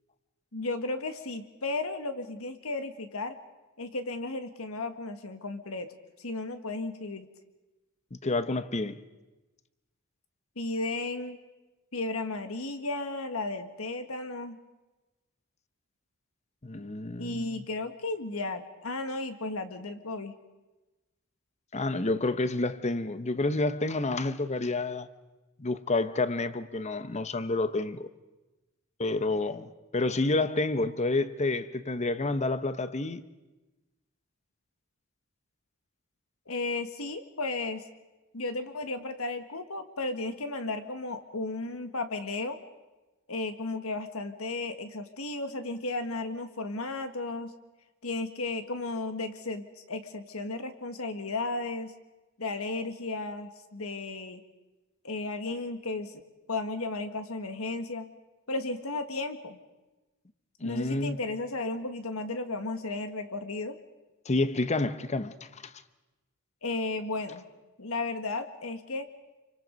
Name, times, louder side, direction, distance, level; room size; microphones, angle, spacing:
voice 1, 0.5-3.3 3.8-5.9 6.2-7.3 10.6-11.4 11.9-14.6 17.2-20.3 36.5-37.8 38.3-42.6 43.3-47.5 48.0-51.9 52.4-54.4 55.0-56.2 56.5-58.1 58.5-59.6 60.6-63.8 66.6-67.4 67.8-69.1, left 2 dB, 70° left, 1.7 m, -34 dB
voice 2, 8.1-9.0 16.6-17.6 21.7-25.1 25.6-28.1 29.0-33.2 60.6-61.2 64.3-65.7, left 2 dB, 30° left, 0.9 m, -29 dB
27.5 x 24.5 x 5.3 m
head